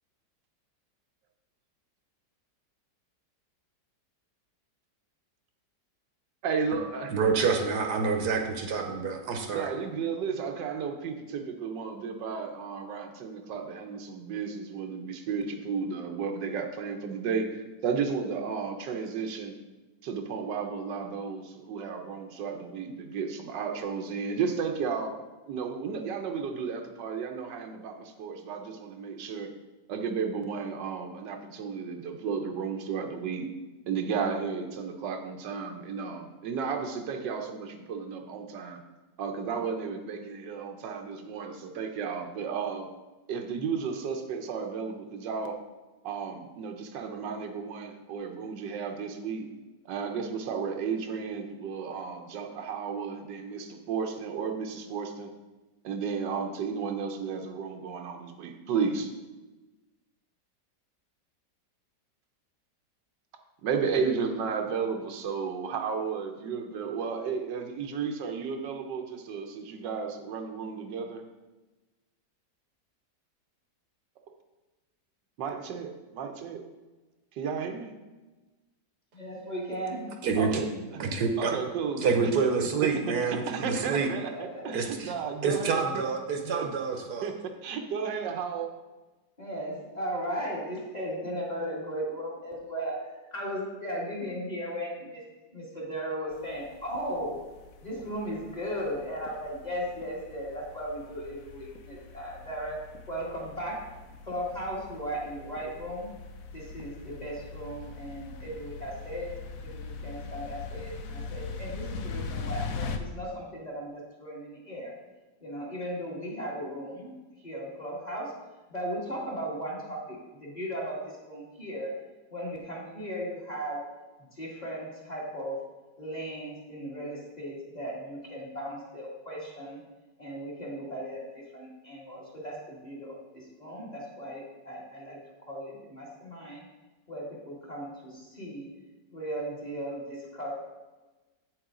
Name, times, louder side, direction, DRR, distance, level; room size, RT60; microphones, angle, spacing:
voice 1, 6.4-7.1 9.5-19.5 20.0-25.2 25.5-29.5 29.9-33.5 33.9-38.8 39.2-42.9 43.3-45.6 46.0-49.5 49.8-55.3 55.8-59.1 63.6-71.3 75.4-76.6 77.3-77.9 80.4-81.0 81.4-82.1 83.1-86.0 86.4-86.7 87.2-88.7, right 6 dB, 90° right, 5 dB, 1.5 m, -33 dB
voice 2, 7.1-9.7 80.2-80.6 81.0-81.5 82.0-84.1 84.7-85.1 85.4-87.3, right 5 dB, 70° right, 4 dB, 1.4 m, -27 dB
voice 3, 79.1-80.1 80.7-81.0 83.5-84.9 89.4-93.0 93.3-95.2 95.5-97.4 97.8-103.9 104.2-106.1 106.5-109.3 109.6-114.9 115.4-117.1 117.4-118.4 118.7-121.9 122.3-123.9 124.2-125.6 126.0-129.8 130.2-136.6 137.1-138.7 139.1-140.5, equal, 25° left, -4 dB, 2.1 m, -37 dB
sound 1, 96.3-113.0, left 4 dB, 65° left, 1.0 m, -41 dB
8.2 x 7.9 x 3.7 m, 1.2 s
omnidirectional pair, 1.8 m